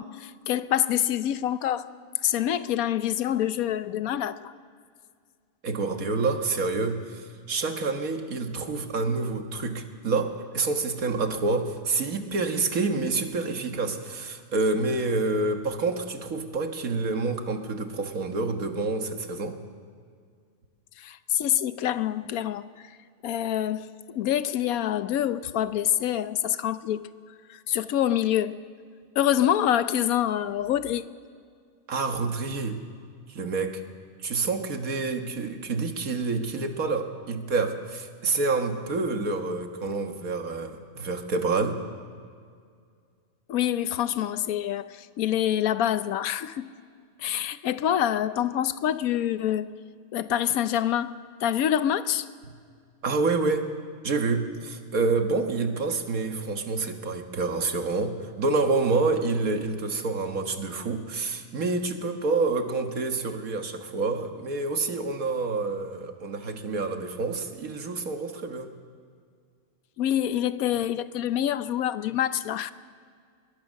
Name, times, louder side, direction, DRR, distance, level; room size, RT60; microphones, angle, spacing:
voice 1, 0.0-1.9 2.2-4.5 21.0-22.7 23.2-27.0 27.7-28.6 29.2-31.0 43.5-46.7 47.2-49.7 50.1-51.1 51.4-52.3 70.0-72.7, left 11 dB, 85° left, 14 dB, 1.2 m, -26 dB
voice 2, 5.6-19.6 31.9-32.8 33.3-33.8 34.2-41.8 52.4-52.5 53.0-53.7 54.0-68.7, right 3 dB, 80° right, 6 dB, 1.9 m, -28 dB
22.0 x 20.5 x 6.4 m, 2.1 s
omnidirectional pair, 1.5 m